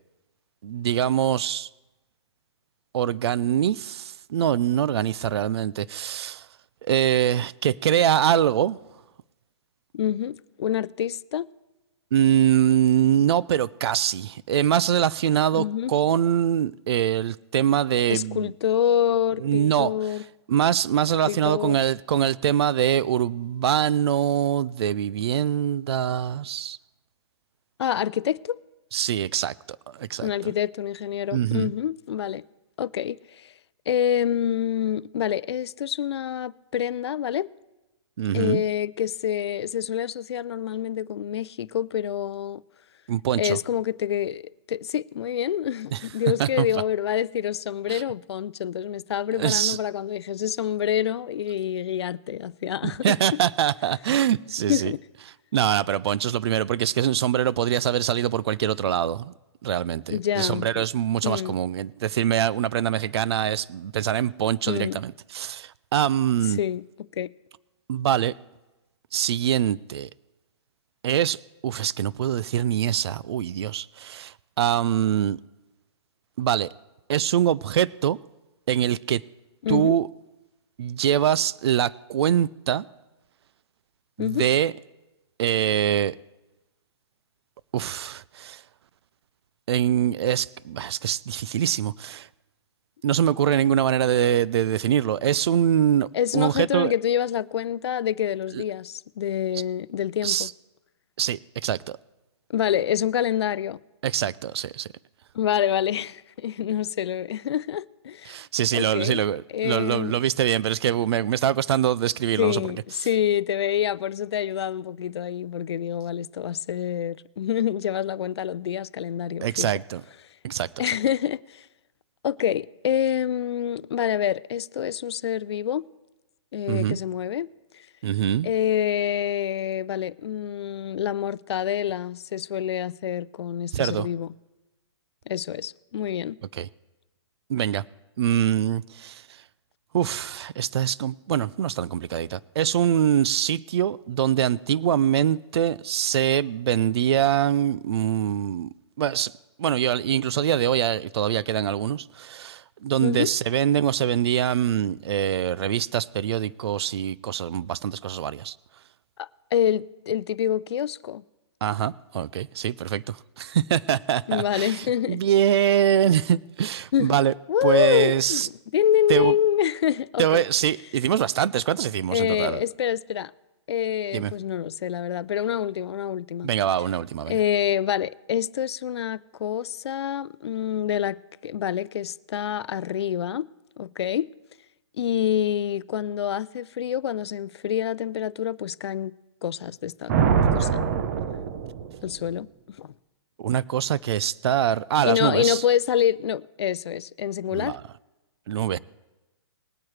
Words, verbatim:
digamos, organiza, no, no organiza realmente, eh, que crea algo. Uh-huh. ¿Un artista? Mm, no, pero casi. Eh, más relacionado uh-huh. con el tema de... Escultor, pintor... No, más, más relacionado con el, con el tema de urbano, de viviendas... Ah, ¿arquitecto? Sí, exacto, exacto. Un arquitecto, un ingeniero. Uh-huh. Uh-huh. Vale, ok. Eh, vale, esto es una prenda, ¿vale? Uh-huh. Eh, que se, se suele asociar normalmente con México, pero un poncho. Es como que te, te... Sí, muy bien. Dios, que digo, a ver, va a deciros sombrero o poncho. Entonces me estaba preparando para cuando dijese sombrero y guiarte hacia... Sí, sí. No, no, pero poncho es lo primero, porque es que un sombrero podrías haber salido por cualquier otro lado, realmente. Ya. El sombrero es mucho más mm. común. Decirme una prenda mexicana es pensar en poncho mm. directamente. Um, sí, ok. Vale. Siguiente. Es... Uf, es que no puedo decir ni esa. Uy, Dios. Um, vale. Es un objeto en el que tú uh-huh. llevas la cuenta uh-huh. de... Eh, uf, en, es, es que es dificilísimo. No se me ocurre ninguna manera de, de definirlo. Es un, es un, un objeto, objeto en el que tú llevas la cuenta de que de los días, de, del tiempo. Sí, exacto. Vale, es un calendario. Exacto, sí, sí. Vale, vale. No sé, lo... Sí, sí, okay. lo, sí lo, eh... lo, lo, lo viste bien, pero es que me, me estaba costando describirlo, sí, no sé por qué. Sí, te veía, por eso te he ayudado un poquito ahí, porque digo, vale, esto va a ser... Llevas la cuenta de los días, calendario. Exacto, exacto. exacto. Ok, eh, vale, a ver, esto es un ser vivo eh, uh-huh. que se mueve. Uh-huh. Eh, vale, mm, la mortadela se suele hacer con este Cerdo. Ser vivo. Eso es, muy bien. Ok, venga. Mm, uf, esta es... Bueno, no es tan complicadita. Es un sitio donde antiguamente se vendían... Mm, pues, bueno, yo, incluso a día de hoy todavía quedan algunos, donde uh-huh. se venden o se vendían eh, revistas, periódicos y cosas, bastantes cosas varias. El, el típico kiosco. Ajá, ok, sí, perfecto. Vale. Bien. Vale, pues... Din, din, te, din. Te voy, okay. Sí, hicimos bastantes. ¿Cuántos hicimos eh, en total? Espera, espera. Eh, pues no lo sé, la verdad. Pero una última, una última. Venga, va, una última. Venga. Eh, vale, esto es una cosa de la que, vale, que está arriba, ok. Y cuando hace frío, cuando se enfría la temperatura, pues caen cosas de esta cosa. Al suelo. Una cosa que está... Ah, las y no, nubes. Y no puede salir... No, eso es. ¿En singular? La nube.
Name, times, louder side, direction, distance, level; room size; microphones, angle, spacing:
voice 1, 0.6-1.7 2.9-6.5 6.8-8.8 12.1-18.5 19.4-19.9 20.5-26.8 28.9-29.5 29.9-30.5 31.3-31.7 38.2-38.6 43.1-43.6 45.9-46.0 46.4-46.8 47.9-48.0 49.3-49.8 52.8-54.9 55.5-59.3 59.6-66.6 67.9-68.3 69.1-70.1 71.0-71.4 71.6-75.4 76.4-76.7 77.1-78.2 78.7-79.2 79.7-80.1 80.8-82.8 84.2-84.7 85.4-86.1 87.7-88.6 89.7-92.3 93.0-96.1 96.3-96.9 98.5-98.6 100.2-100.5 101.2-102.0 104.0-104.9 108.3-112.6 119.4-120.0 120.4-120.7 126.7-127.0 128.0-128.5 133.7-134.1 136.5-136.7 137.5-137.8 138.2-139.2 139.9-148.7 149.0-149.3 149.6-158.6 161.6-167.3 167.6-168.5 169.1-169.3 170.2-172.6 174.1-174.3 176.4-177.4 193.4-195.6 197.5-197.8 198.5-198.8, right 10 dB, 65° right, 0.4 m, -23 dB
voice 2, 9.9-11.5 15.5-15.9 18.1-20.2 21.3-21.8 27.8-28.6 30.2-32.4 32.8-33.5 33.9-37.5 38.3-42.6 43.3-44.4 44.7-53.2 54.7-55.0 60.1-60.8 61.2-61.5 64.7-65.0 66.6-66.8 67.2-67.3 79.6-80.0 84.2-84.5 96.1-100.5 102.5-103.8 105.3-108.4 108.7-109.2 109.5-110.2 112.4-119.7 120.8-121.6 122.2-125.8 126.5-127.5 128.4-134.3 135.3-136.4 153.0-153.3 159.2-161.2 164.3-165.2 166.9-167.2 167.5-170.4 172.1-173.3 173.7-176.5 177.3-183.5 183.8-184.3 185.0-189.1 189.4-190.1 190.5-190.8 192.0-192.9 195.0-197.8, left 10 dB, 70° left, 0.4 m, -26 dB
Thunder, 190.1-192.3, right 7 dB, 35° right, 0.7 m, -23 dB
21.0 x 8.6 x 3.2 m
hypercardioid pair, 160°, 15 cm